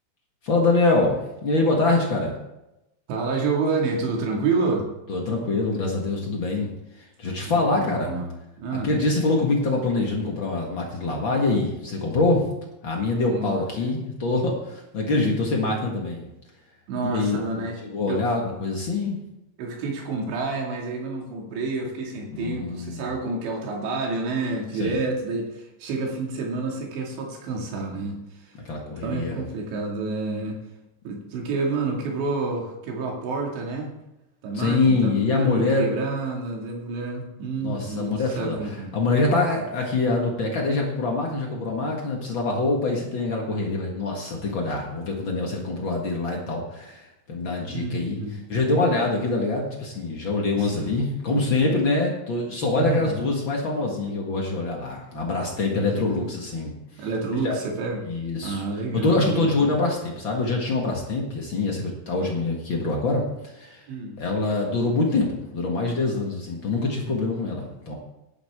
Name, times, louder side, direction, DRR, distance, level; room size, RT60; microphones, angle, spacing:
voice 1, 0.4-2.3 5.1-6.7 6.9-8.1 8.8-12.4 12.8-16.3 17.0-19.2 22.3-23.1 24.8-25.0 28.6-29.4 34.6-35.9 37.6-38.6 38.9-48.2 48.5-56.7 57.4-57.6 58.1-58.6 58.9-63.8 64.2-67.9, left 3 dB, 60° left, -1 dB, 1.2 m, -24 dB
voice 2, 3.1-4.9 7.5-8.3 8.6-9.0 13.3-13.7 16.9-17.8 18.1-18.3 19.6-28.5 29.0-30.6 31.0-33.9 34.4-38.9 47.7-48.4 50.5-50.9 52.8-53.2 55.7-56.3 57.0-58.1 58.4-59.7 63.9-64.2, right 3 dB, 80° right, 0 dB, 4.6 m, -29 dB
16.5 x 11.5 x 3.7 m, 0.93 s
omnidirectional pair, 5.1 m